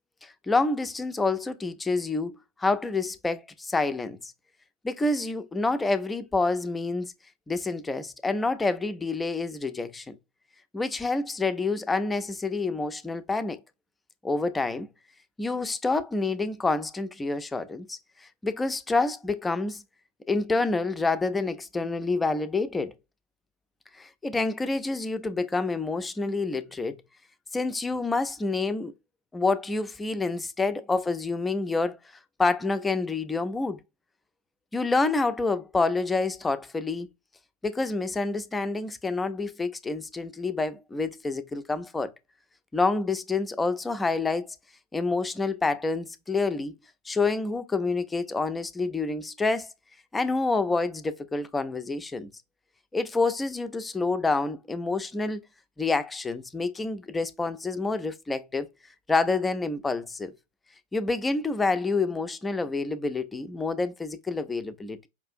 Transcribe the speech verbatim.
Long distance also teaches you how to respect silence because you not every pause means disinterest and not every delay is rejection, which helps reduce unnecessary emotional panic. Over time, you stop needing constant reassurance because trust becomes internal rather than externally validated. It encourages you to become emotionally literate since you must name what you feel instead of assuming your partner can read your mood. You learn how to apologize thoughtfully because misunderstandings cannot be fixed instantly by with physical comfort. Long distance also highlights emotional patterns clearly, showing who communicates honestly during stress and who avoids difficult conversations. It forces you to slow down emotional reactions, making responses more reflective rather than impulsive. You begin to value emotional availability more than physical availability.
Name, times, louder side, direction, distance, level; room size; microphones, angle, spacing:
voice 1, 0.2-4.3 4.8-7.1 7.5-10.2 10.7-13.6 14.2-14.9 15.4-18.0 18.4-19.8 20.3-22.9 23.9-27.0 27.5-28.9 29.3-32.0 32.4-33.8 34.7-37.1 37.6-42.1 42.7-44.6 44.9-46.7 47.1-49.7 50.1-52.3 52.9-55.4 55.8-58.7 59.1-60.3 60.9-65.1, left 3 dB, 10° left, 0.4 m, -28 dB
4.8 x 2.4 x 2.5 m
figure-of-eight pair, 90°, 0 cm